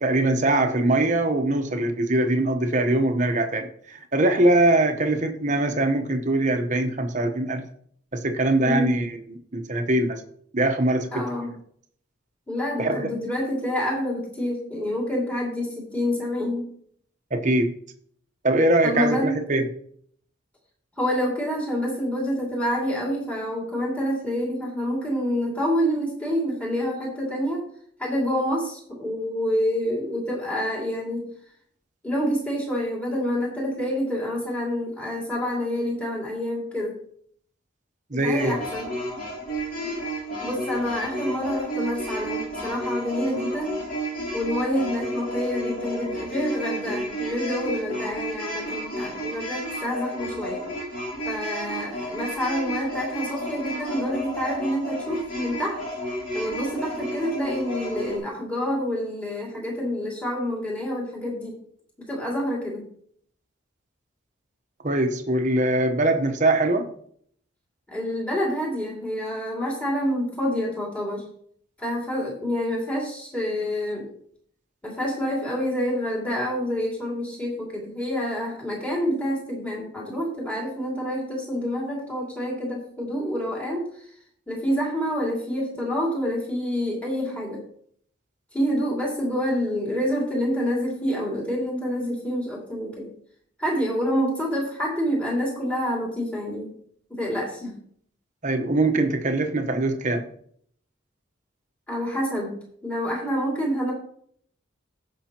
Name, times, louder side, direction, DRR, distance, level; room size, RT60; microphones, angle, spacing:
voice 1, 0.0-7.6 8.1-10.2 10.5-11.2 12.8-13.1 17.3-17.7 18.4-19.7 38.1-38.5 64.8-66.9 98.4-100.3, right 2 dB, 40° right, 6 dB, 1.0 m, -22 dB
voice 2, 8.6-8.9 11.1-11.5 12.5-16.7 18.8-19.6 21.0-27.7 28.0-31.3 32.0-37.0 38.1-38.9 40.4-43.8 44.3-50.6 51.2-55.8 56.3-61.6 62.0-62.9 67.9-71.2 71.8-74.1 74.8-84.1 84.5-87.6 88.5-93.1 93.6-96.7 97.1-97.8 101.9-103.9, equal, 5° left, -3 dB, 2.5 m, -27 dB
sound 1, 38.4-58.2, equal, 45° left, 2.8 m, -32 dB
16.0 x 5.6 x 2.9 m, 0.63 s
head